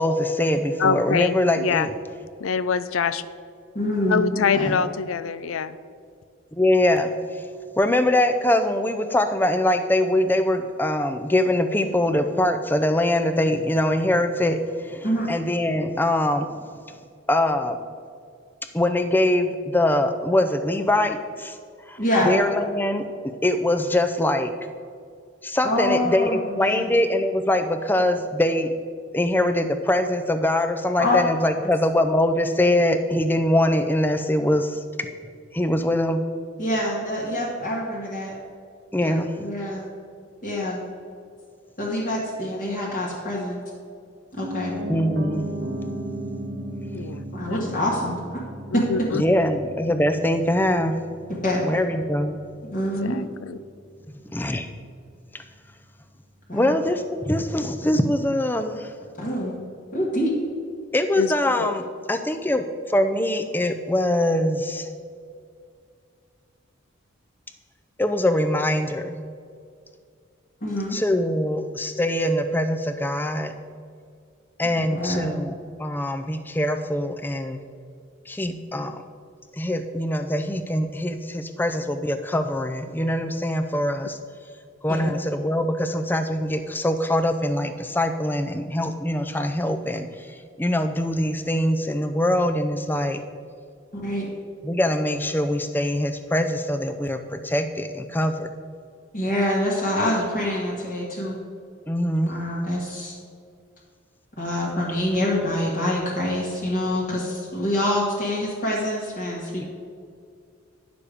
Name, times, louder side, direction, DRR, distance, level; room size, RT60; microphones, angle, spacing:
voice 1, 0.0-1.9 6.5-7.4 7.8-16.5 17.3-17.8 18.7-21.6 21.9-22.0 22.3-24.5 25.4-28.7 29.1-35.1 35.5-36.2 38.9-39.3 44.9-45.5 49.2-51.0 51.6-52.4 54.3-54.7 55.3-55.4 56.5-58.9 60.9-64.9 68.0-69.2 70.9-73.5 74.6-77.6 78.3-79.0 79.5-84.2 84.8-93.2 94.6-98.5 101.9-102.3, left 1 dB, 10° left, 8 dB, 0.4 m, -23 dB
voice 2, 0.8-1.9 2.4-3.2 4.1-5.8 46.9-47.6 48.7-49.2 53.0-53.6 61.2-61.3 61.6-61.7, left 6 dB, 80° left, 14 dB, 0.4 m, -25 dB
voice 3, 3.7-4.7 15.0-15.3 22.0-22.3 25.6-26.9 31.0-31.2 36.6-38.3 39.0-39.8 40.4-40.8 41.8-43.6 44.4-44.7 47.3-48.4 48.7-49.1 51.4-51.8 52.6-53.2 56.5-56.8 59.2-59.5 59.9-60.3 70.6-71.0 74.9-75.3 84.9-85.1 93.9-94.3 99.1-101.4 102.3-103.1 104.4-109.7, left 1 dB, 40° left, -5 dB, 1.5 m, -25 dB
Piano, 44.4-54.4 54.7-54.8, right 1 dB, 60° right, 0.9 m, -36 dB
9.8 x 6.9 x 5.0 m, 2.2 s
head